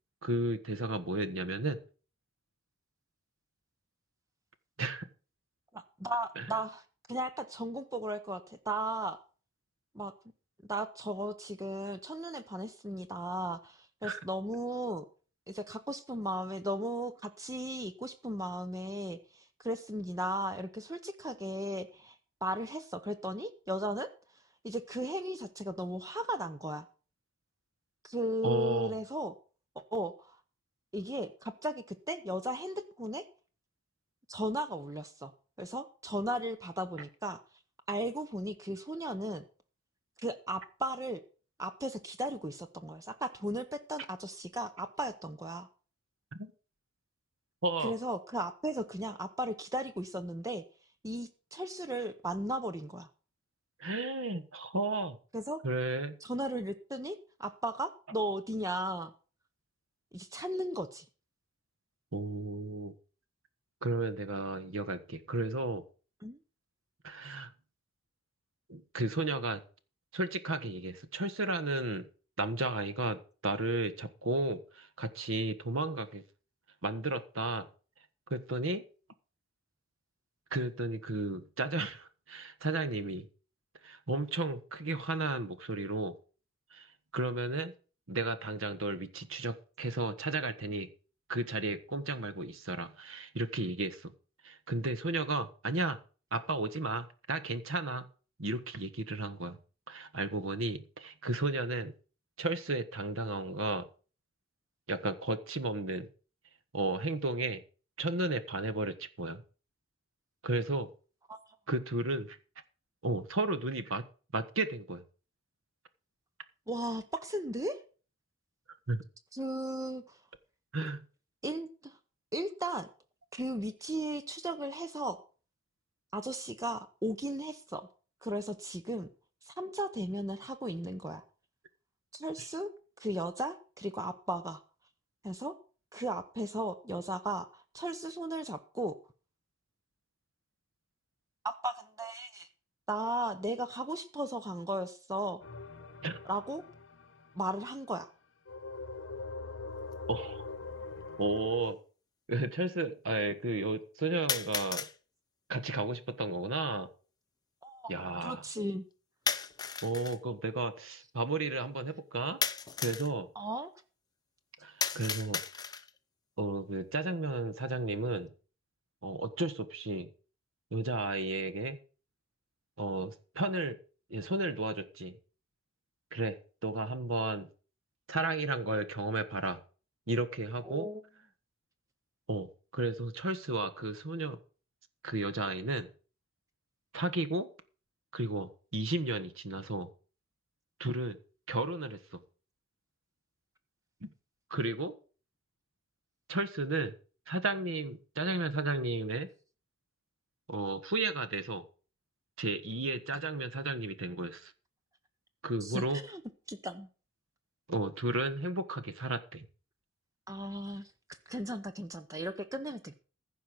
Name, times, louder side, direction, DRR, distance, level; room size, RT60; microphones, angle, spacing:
voice 1, 0.2-1.8 4.8-5.1 6.4-6.5 14.0-14.2 28.4-28.9 46.4-46.5 47.6-47.9 53.8-55.2 55.6-56.2 62.1-62.9 63.8-65.8 67.0-67.5 68.7-69.6 70.1-72.1 72.4-76.2 76.8-77.7 78.3-78.8 80.5-83.3 83.8-86.1 86.7-86.8 87.1-87.7 88.1-90.9 91.3-94.1 94.4-96.0 96.3-98.1 98.4-99.6 99.9-101.9 102.4-103.9 104.9-106.1 106.7-107.6 108.0-109.4 110.4-110.9 111.7-112.4 113.0-114.0 114.3-115.0 118.9-119.0 120.7-121.0 146.0-146.2 150.1-150.4 151.2-151.8 152.3-154.9 155.5-156.9 157.9-158.4 159.8-162.4 162.8-163.3 164.6-165.4 166.4-168.3 169.0-170.1 170.7-171.8 172.8-173.7 174.1-175.2 176.1-176.4 176.6-177.5 178.1-179.6 180.1-180.9 182.3-182.5 182.7-184.4 185.0-185.9 186.9-187.5 188.1-189.9 190.8-191.2 191.5-192.0 194.0-194.1 194.5-194.9 196.3-196.9 197.3-199.3 200.5-201.6 202.4-204.5 205.4-206.0 207.7-209.4, right 2 dB, 80° right, 12 dB, 1.4 m, -33 dB
voice 2, 5.7-6.8 7.1-9.2 9.9-10.1 10.7-15.0 15.5-22.1 22.4-24.1 24.6-26.8 28.0-29.3 29.8-30.4 30.9-33.3 34.3-35.3 35.6-37.4 37.9-39.4 40.2-41.2 41.6-45.7 47.8-50.6 51.0-53.1 55.3-55.6 56.2-59.1 60.1-61.0 66.2-66.4 111.3-111.4 116.7-117.8 119.3-120.2 121.4-122.0 122.3-122.9 123.3-125.2 126.1-127.9 128.2-129.1 129.4-131.2 132.1-132.7 133.0-134.6 135.2-135.5 135.9-139.0 141.4-142.5 142.9-145.4 146.2-146.6 147.4-148.1 157.6-158.8 163.3-163.7 180.6-181.0 205.6-206.2 206.5-206.9 210.3-212.9, right 1 dB, 15° right, 10 dB, 0.8 m, -36 dB
sound 1, 145.4-147.8 148.5-151.7, left 3 dB, 65° left, 1.0 m, -43 dB
dropping crutches on tile, 149.9-150.0 151.0-151.1 154.3-155.0 159.3-160.2 162.4-163.1 164.8-166.0, left 6 dB, 20° left, 0.5 m, -34 dB
15.0 x 5.4 x 7.9 m, 0.37 s
head